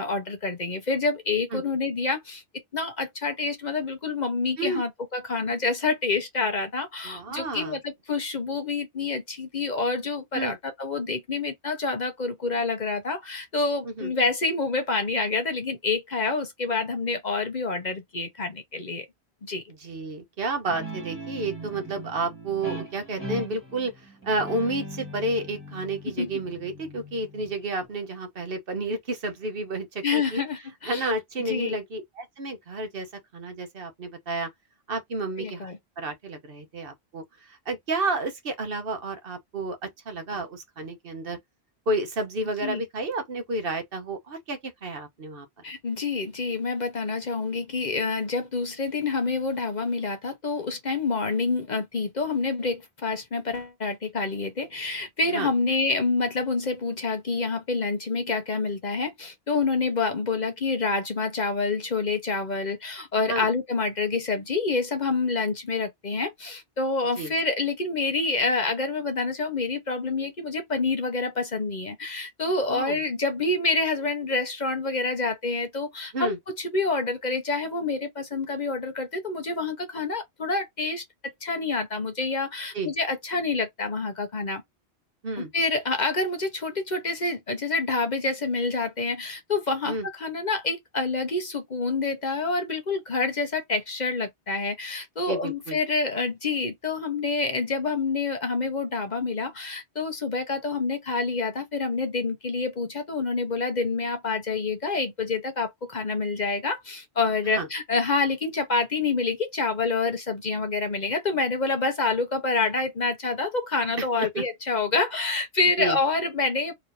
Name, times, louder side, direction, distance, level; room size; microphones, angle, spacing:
voice 1, 0.0-2.4 2.7-19.1 19.5-19.6 26.2-26.3 30.0-31.1 31.4-31.8 35.4-35.8 42.6-42.8 45.6-81.0 81.4-84.6 85.4-116.7, left 3 dB, 45° left, 0.9 m, -27 dB
voice 2, 7.0-7.7 10.3-10.6 13.8-14.1 19.8-30.4 30.8-33.1 33.3-34.5 34.9-41.4 41.9-45.5 55.3-55.5 63.3-63.5 67.2-67.3 72.7-73.0 76.1-76.4 82.7-82.9 85.2-85.5 89.8-90.1 95.3-95.8 107.5-107.7 114.0-114.4 115.8-116.0, right 2 dB, 55° right, 1.1 m, -31 dB
Guitar, 20.7-27.9, right 1 dB, 10° right, 1.7 m, -40 dB
3.9 x 3.1 x 2.6 m
omnidirectional pair, 1.1 m